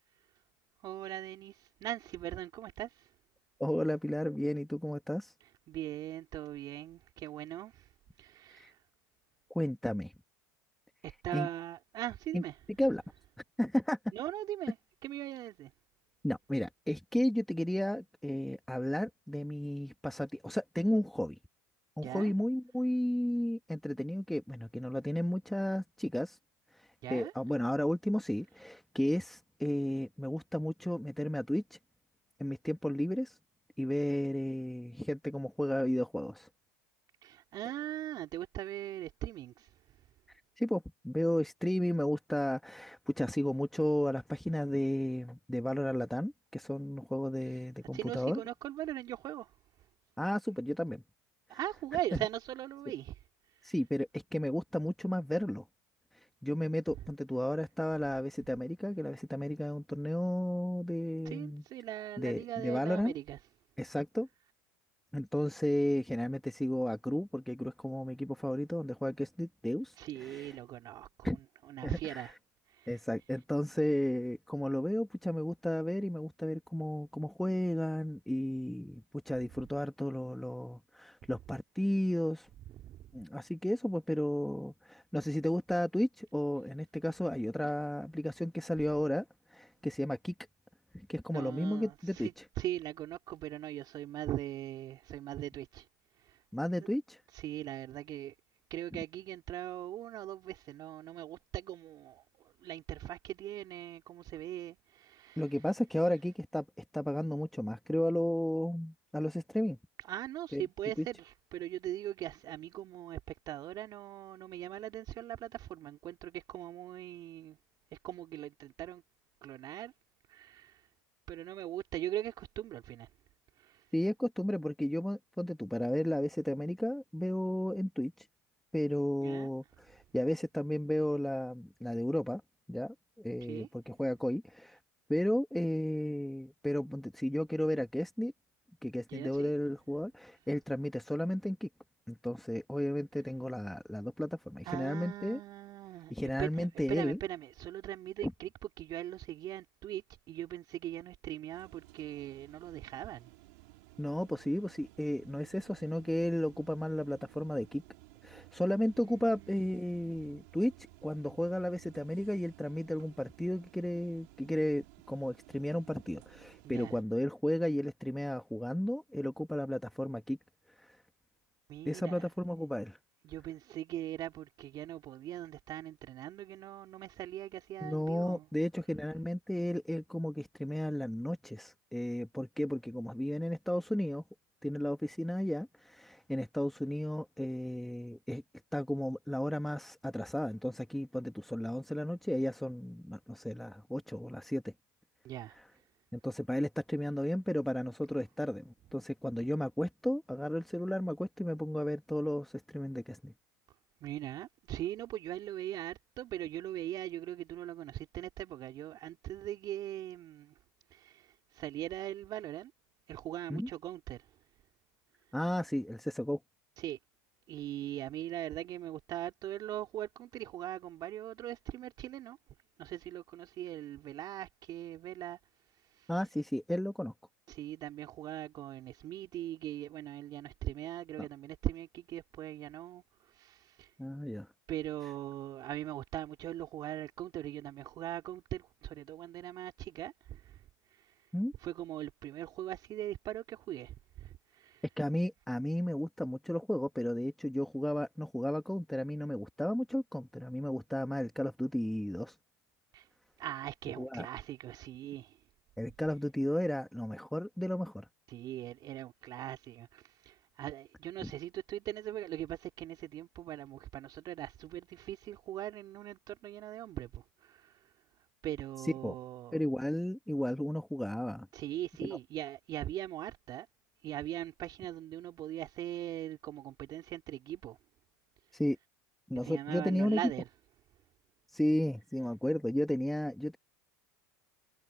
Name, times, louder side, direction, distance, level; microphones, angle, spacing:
voice 1, 0.8-3.1 5.7-7.9 8.2-8.8 11.2-12.6 14.1-14.8 15.0-15.7 22.0-22.3 27.0-27.3 37.2-39.7 47.9-49.5 51.5-53.1 53.6-53.7 61.2-63.4 70.0-71.3 71.7-72.3 72.7-73.0 82.8-83.0 91.3-95.9 96.2-96.4 97.3-98.3 98.7-105.5 110.1-113.2 113.5-117.6 118.0-119.0 119.4-119.9 120.3-120.8 121.3-123.1 123.6-123.8 129.2-129.5 133.4-133.7 139.1-139.5 144.6-146.1 146.4-148.5 148.8-153.3 159.1-159.3 160.0-160.1 166.6-166.9 171.7-172.2 173.2-178.4 195.2-195.6 204.0-210.5 210.9-212.7 213.1-214.2 216.8-217.0 217.5-222.4 222.8-225.4 226.0-226.1 227.5-233.9 234.7-240.6 240.9-241.1 241.6-244.8 252.9-253.1 253.4-255.4 258.3-267.8 268.4-269.6 271.5-273.7 274.0-277.8 279.4-280.4, right 13 dB, 45° right, 3.0 m, -40 dB
voice 2, 3.6-5.3 8.5-8.7 9.5-10.1 11.3-11.5 12.3-12.4 12.8-13.0 13.6-14.0 16.2-21.4 22.0-26.4 26.7-31.8 32.4-33.4 33.8-36.5 40.6-48.4 50.2-51.0 51.5-51.6 53.6-55.6 56.1-61.6 62.2-63.2 63.8-64.3 65.1-70.6 71.2-71.4 71.8-72.3 72.9-82.5 83.1-90.3 90.9-92.4 96.5-97.2 98.9-99.0 105.4-106.7 106.9-109.8 110.5-110.6 111.0-111.1 123.9-128.3 128.7-132.4 132.7-134.8 135.1-138.3 138.8-141.7 142.1-145.4 146.1-147.2 148.2-148.3 154.0-157.8 158.2-170.4 170.8-171.0 171.9-173.0 177.8-184.2 184.6-188.4 188.7-194.7 195.5-195.7 196.1-203.3 213.5-213.7 215.3-216.4 226.1-227.1 231.2-231.3 234.0-234.5 241.3-241.5 245.0-252.4 254.0-254.3 255.8-258.1 261.2-261.3 268.8-269.1 269.5-271.5 272.0-272.2 278.5-278.8 279.3-280.2 281.5-283.6, left 1 dB, ahead, 2.1 m, -33 dB
sound 1, 151.5-167.0, right 25 dB, 70° right, 3.7 m, -57 dB
hypercardioid pair, 95°, 9 cm